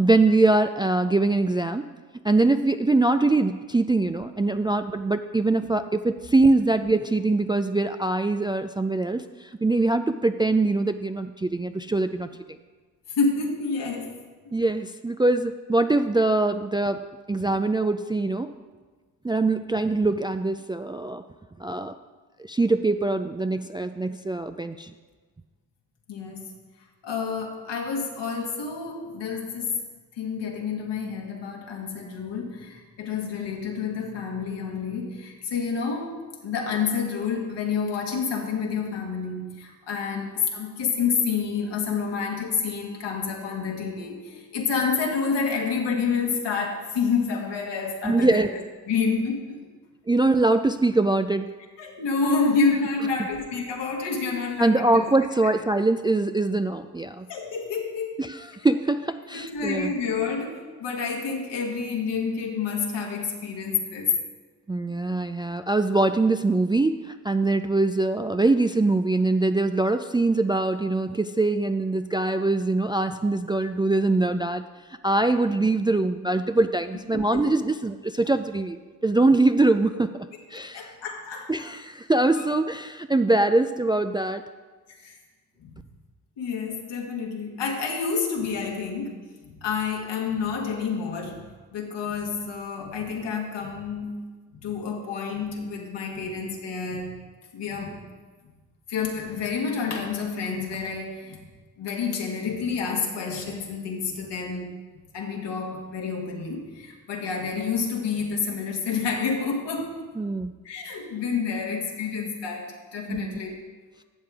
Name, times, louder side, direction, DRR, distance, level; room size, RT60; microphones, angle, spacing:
voice 1, 0.0-1.8 2.2-12.3 14.5-18.5 19.2-21.2 21.6-22.0 22.5-24.9 48.0-48.5 50.1-51.5 54.6-57.3 58.2-59.9 64.7-74.6 75.0-80.1 80.5-80.9 81.5-84.4 110.2-110.5 113.1-113.4, right 2 dB, 10° right, 9 dB, 0.3 m, -23 dB
voice 2, 13.2-14.1 26.1-26.4 27.0-29.8 30.2-36.2 36.4-48.4 48.9-49.6 51.8-55.1 57.3-58.2 59.3-64.1 77.1-77.5 80.7-81.7 82.3-82.5 85.0-85.2 85.6-85.8 86.4-91.5 91.7-94.2 94.5-97.2 97.5-98.1 98.9-101.4 101.8-104.8 105.1-110.1 110.6-113.6, left 5 dB, 75° left, 0 dB, 1.9 m, -29 dB
12.5 x 7.4 x 3.6 m, 1.4 s
supercardioid pair, 50°, 43 cm